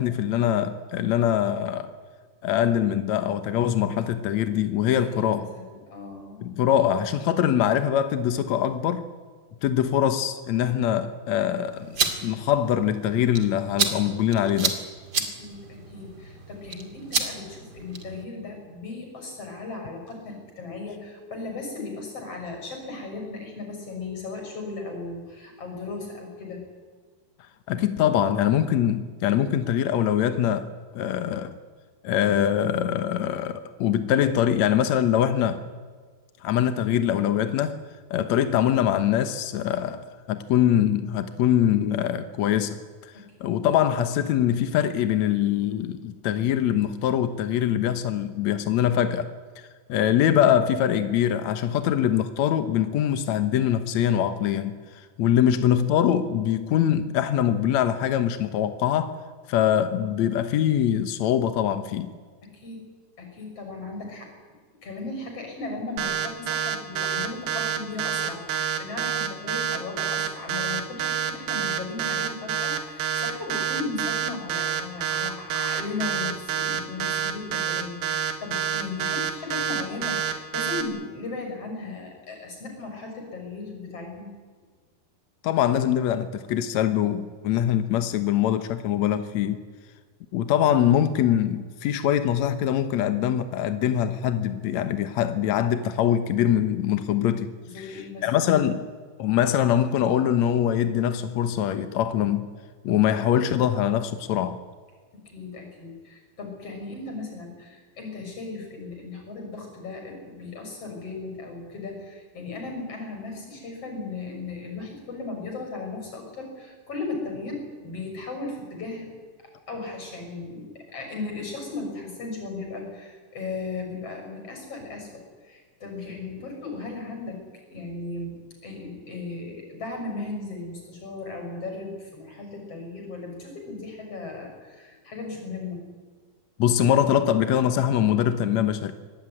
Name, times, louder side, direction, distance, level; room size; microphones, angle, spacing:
voice 1, 0.0-1.9 2.4-5.4 6.4-9.1 9.6-12.0 12.2-14.8 27.7-30.7 30.9-31.6 32.0-35.6 36.4-37.8 38.1-40.0 40.3-42.8 43.4-49.3 49.9-59.2 59.5-62.1 85.4-89.6 90.3-97.5 98.2-98.9 99.2-102.5 102.8-104.6 136.6-138.9, left 10 dB, 70° left, 1.7 m, -23 dB
voice 2, 4.9-6.5 15.2-26.6 43.1-43.5 51.7-51.9 62.4-62.9 63.2-64.3 64.8-84.3 97.7-98.5 105.1-128.3 128.6-135.9, left 3 dB, 35° left, 7.5 m, -36 dB
sound 1, 11.7-18.2, right 4 dB, 35° right, 2.0 m, -31 dB
sound 2, 66.0-80.8, right 8 dB, 70° right, 3.5 m, -27 dB
24.5 x 18.5 x 9.8 m
omnidirectional pair, 4.6 m